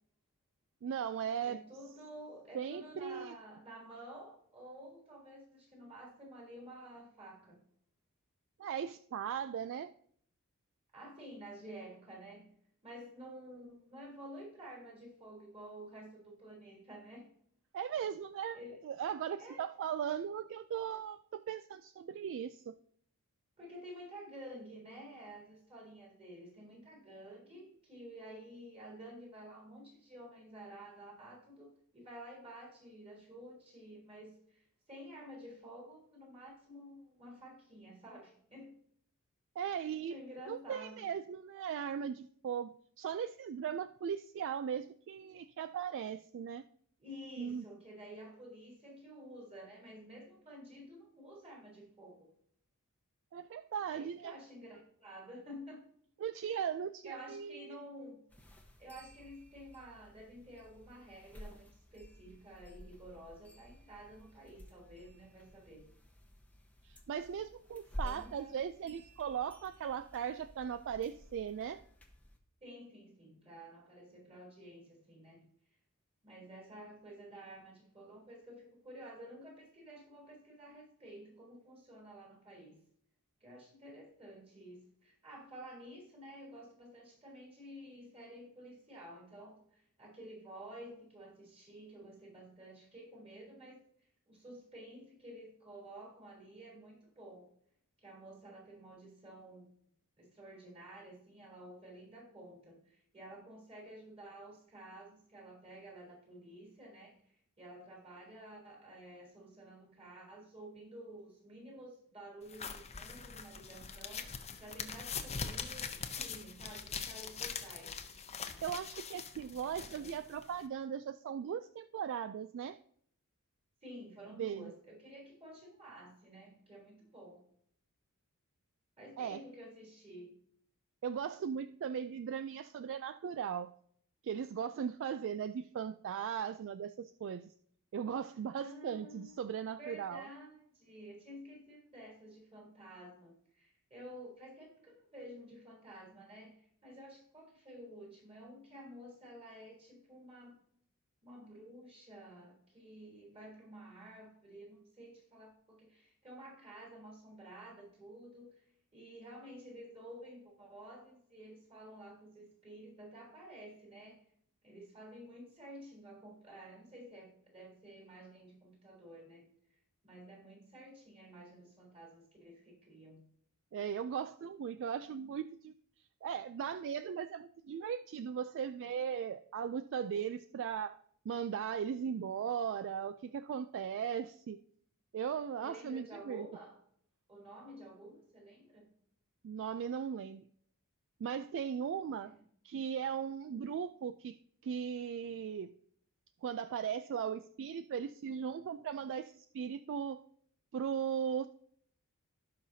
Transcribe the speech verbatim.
Não, É é tudo, é tudo sempre. na, na mão, ou talvez, acho que no máximo ali uma faca. É espada, né? Assim, nas de época, né? Mas não, não evolui para arma de fogo igual o resto do planeta, né? É mesmo, né? Ele- Agora que você está falando, que eu tô, tô pensando sobre isso. Porque tem muita gangue, né? As historinhas deles. Tem muita gangue, que aí a gangue vai lá, um monte de homens arados lá, tudo, e vai lá e bate, dá chute, mas sem arma de fogo, no máximo uma faquinha, sabe? É, É e não tem engraçado. mesmo, né? Arma de fogo. Só nesses dramas policial mesmo que, que aparece, né? Isso, Hum. que daí é a polícia que usa, né? Mas mesmo bandido não usa arma de fogo. É É isso verdade, que eu né? acho engraçado. Não tinha, não Eu tinha acho que me. não. Eu acho que eles têm uma. Devem ter alguma regra muito específica e rigorosa para entrada no país, talvez, né? Vai saber. Mas mesmo com Eu faca, às nunca. vezes eles colocam aquela tarja para não aparecer, né? Sim, sim, sim, para não aparecer para audiência, assim, né? Mas essa coisa da arma de fogo é uma coisa que eu fico curiosa. Eu nunca pesquisei, acho que eu vou pesquisar a respeito, como funciona lá no país. Porque eu acho interessante isso. Ah, por falar nisso, né? Eu gosto bastante também de série policial. Então, aquele Voice que eu assisti, que eu gostei bastante, fiquei com medo, mas o suspense que eles colocam ali é muito bom. Que a moça ela tem uma audição extraordinária, assim, ela ouve além da conta. E ela consegue ajudar os casos que ela pega, ela é da polícia, né? E ela trabalha é, solucionando casos, ouvindo os mínimos barulhos do mundo numa ligação para tentar descobrir o crime, sabe? Quem está ali por trás. Eu acho que esse Voice eu vi a propaganda, já são duas temporadas, né? Sim, foram duas. Dele. Eu queria que continuasse, né? Porque é muito bom. Faz tempo que É, eu assisti. eu gosto muito também de draminha sobrenatural, que eles gostam de fazer, né? De fantasma, dessas coisas. Eu gosto bastante de Ah, sobrenatural. verdade. Eu tinha esquecido dessas de fantasma. Eu faz tempo que eu não vejo um de fantasma, né? Mas eu acho que qual que foi o último? É um que a moça ela é tipo uma, uma bruxa que vai para uma árvore, eu não sei te falar qual que... é. Tem uma casa mal assombrada, tudo. E realmente eles ouvem vozes e eles falam lá com os espíritos, até aparece, né? Eles fazem muito certinho. A, comp- ah, eu não sei se é, deve ser imagem de computador, né? Mas é muito certinho a imagem dos fantasmas que eles recriam. É, eu gosto muito, eu acho muito. Di- É, dá medo, mas é muito divertido você ver a luta deles para mandar eles embora, o que que acontece. Eu, Você nossa, eu me lembra de divirto. alguma? O nome de alguma, você lembra? Nome não lembro. Mas tem uma É. que é um grupo que, que quando aparece lá o espírito, eles se juntam para mandar esse espírito pro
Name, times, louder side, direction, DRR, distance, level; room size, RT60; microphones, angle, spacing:
voice 1, 0.8-1.6 2.5-3.3 8.6-9.9 17.7-18.6 18.8-22.8 39.6-40.2 40.5-46.6 47.4-47.6 53.3-54.4 56.2-57.8 66.8-71.8 118.6-122.8 124.4-124.7 129.2-129.4 131.0-133.7 134.2-137.5 137.9-140.3 173.7-175.7 176.2-181.0 181.3-184.6 185.1-186.5 189.4-190.4 191.2-192.3 192.6-194.4 194.6-195.7 196.4-200.2 200.7-201.5, right 8 dB, 60° right, 12 dB, 0.3 m, -38 dB
voice 2, 1.4-7.6 10.9-12.5 12.8-17.3 18.5-18.8 19.4-19.7 23.6-38.8 39.6-41.0 47.0-52.3 53.9-55.9 57.0-58.2 58.8-65.9 68.0-68.6 72.6-75.5 76.2-82.8 83.4-93.8 94.3-97.5 98.0-99.7 100.2-117.9 119.5-120.1 123.8-127.4 129.0-130.3 135.2-135.4 138.5-139.4 139.8-150.6 151.2-158.6 158.9-164.2 164.6-169.5 170.0-173.2 185.6-186.8 187.3-188.9 192.2-192.4, right 1 dB, 25° right, -2 dB, 3.6 m, -51 dB
sound 1, 58.3-72.4, equal, 5° left, 1.0 m, -52 dB
sound 2, 112.5-120.7, left 6 dB, 30° left, 0.7 m, -43 dB
16.5 x 5.7 x 2.7 m, 0.63 s
head